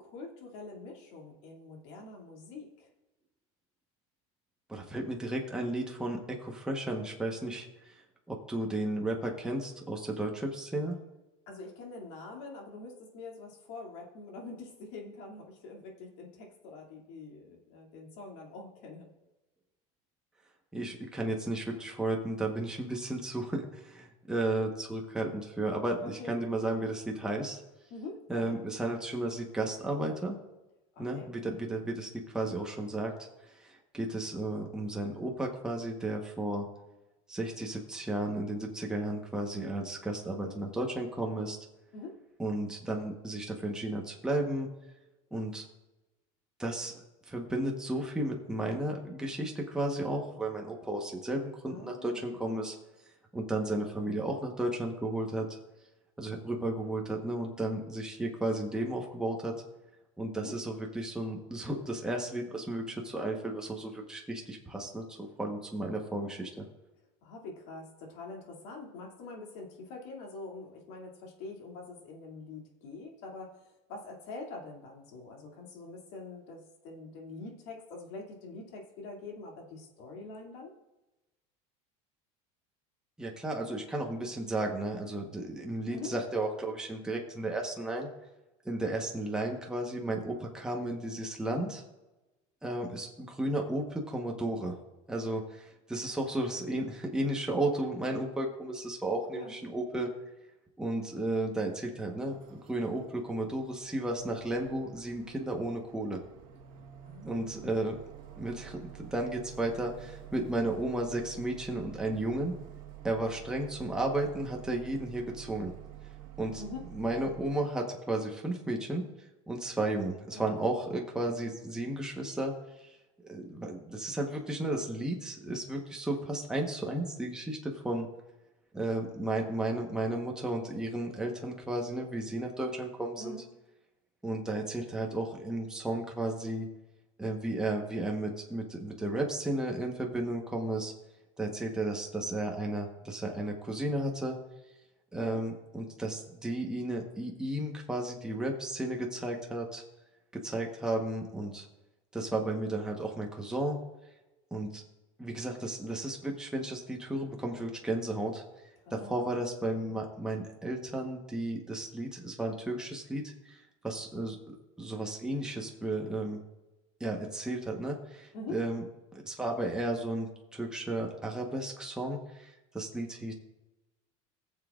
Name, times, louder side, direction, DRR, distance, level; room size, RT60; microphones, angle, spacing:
voice 1, 0.0-2.9 11.5-19.1 26.2-26.3 27.9-28.5 31.0-31.3 41.9-42.2 51.7-52.4 60.4-60.5 67.2-73.6 73.9-80.7 85.9-86.1 99.3-99.6 107.0-107.8 116.6-116.9 120.3-120.8 133.2-133.4 145.2-145.4 158.8-159.3 168.3-168.6, left 3 dB, 70° left, -1 dB, 2.6 m, -45 dB
voice 2, 4.7-8.0 8.3-11.0 20.7-27.6 28.3-30.4 31.0-33.1 33.6-36.7 37.3-41.6 42.4-44.7 45.3-45.6 46.6-46.9 47.3-52.7 53.3-55.5 56.2-59.5 60.2-66.6 83.2-88.1 88.6-91.8 92.6-94.7 95.1-100.1 100.8-106.2 107.2-107.9 108.4-112.5 113.0-115.7 116.4-116.6 116.9-119.0 119.5-122.5 122.8-122.9 123.2-128.1 128.7-133.4 134.2-136.7 137.2-140.9 141.4-144.4 145.1-149.8 150.4-151.7 152.1-153.8 154.5-154.8 155.2-158.4 158.9-166.4 167.0-168.8 169.1-173.3, right 1 dB, 5° right, 0 dB, 1.2 m, -33 dB
sound 1, 102.3-117.6, right 12 dB, 65° right, 1.5 m, -49 dB
18.0 x 7.2 x 2.5 m, 1.0 s
supercardioid pair, 140°, 16 cm